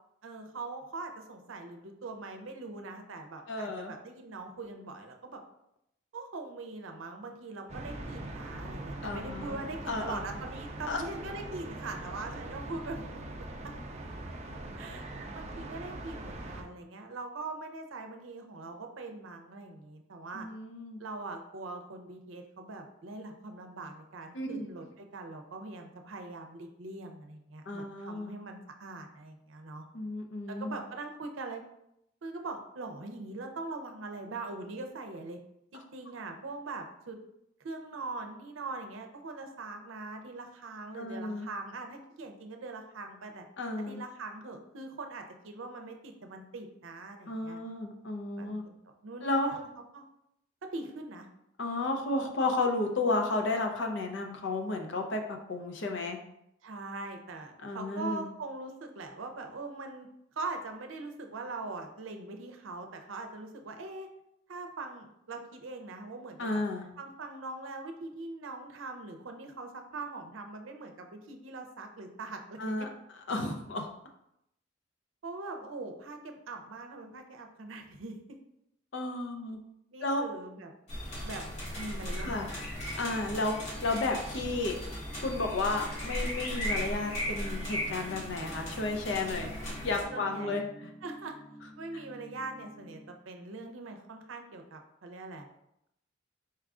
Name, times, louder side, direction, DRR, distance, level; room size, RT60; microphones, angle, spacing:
voice 1, 0.2-5.4 6.1-13.2 14.8-15.0 15.3-20.5 21.0-29.8 30.5-31.6 32.2-35.4 35.7-37.2 37.6-43.4 43.8-47.6 48.4-48.8 49.0-49.7 49.9-50.0 50.6-51.3 56.6-64.1 64.5-66.6 67.0-72.9 75.2-78.2 79.9-80.7 81.2-81.4 81.7-82.5 90.1-90.6 91.0-91.3 91.8-95.5, right 3 dB, 85° right, 5 dB, 0.6 m, -42 dB
voice 2, 3.5-3.9 9.0-10.2 10.8-11.0 20.3-21.0 24.3-24.6 27.7-28.3 29.9-30.8 40.9-41.5 43.6-44.0 47.3-48.6 49.2-49.5 51.6-56.2 57.6-58.2 66.4-66.8 72.6-72.9 73.3-73.9 78.9-79.6 80.0-80.3 82.2-82.5 83.0-84.8 85.2-89.5 89.8-90.6, left 2 dB, 65° left, 4 dB, 0.6 m, -32 dB
sound 1, 7.7-16.6, right 1 dB, 35° right, 0.4 m, -42 dB
after rain bird traffic, 80.9-90.0, equal, 35° left, 1.2 m, -37 dB
sound 2, 81.4-93.1, right 1 dB, 10° left, 0.7 m, -50 dB
4.4 x 2.3 x 3.6 m, 0.80 s
head